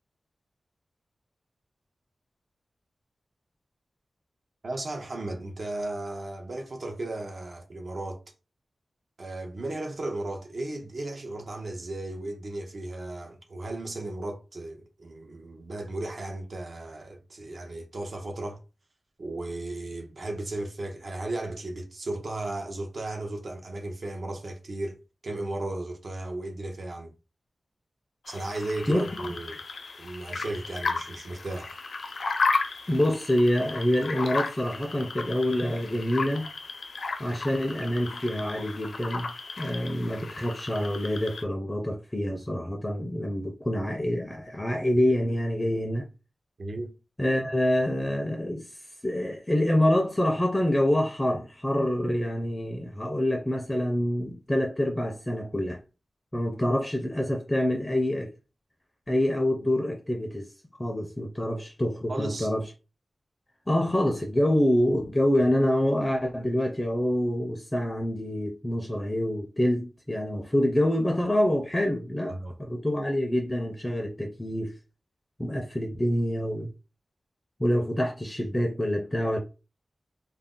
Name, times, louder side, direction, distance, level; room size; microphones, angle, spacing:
voice 1, 4.6-8.2 9.2-18.6 19.2-25.0 25.2-27.1 28.3-29.6 30.0-31.7 46.6-46.9 62.1-62.5 72.3-72.5, right 2 dB, 60° right, 0.7 m, -35 dB
sound 1, 28.3-41.4, left 4 dB, 75° left, 0.5 m, -34 dB
voice 2, 32.9-36.5 37.2-39.3 39.6-46.1 47.2-55.8 56.3-58.3 59.1-60.5 60.8-62.7 63.7-74.8 75.4-76.7 77.6-79.4, left 1 dB, 15° left, 0.4 m, -26 dB
2.4 x 2.0 x 3.6 m
wide cardioid pair, 95°, 0 cm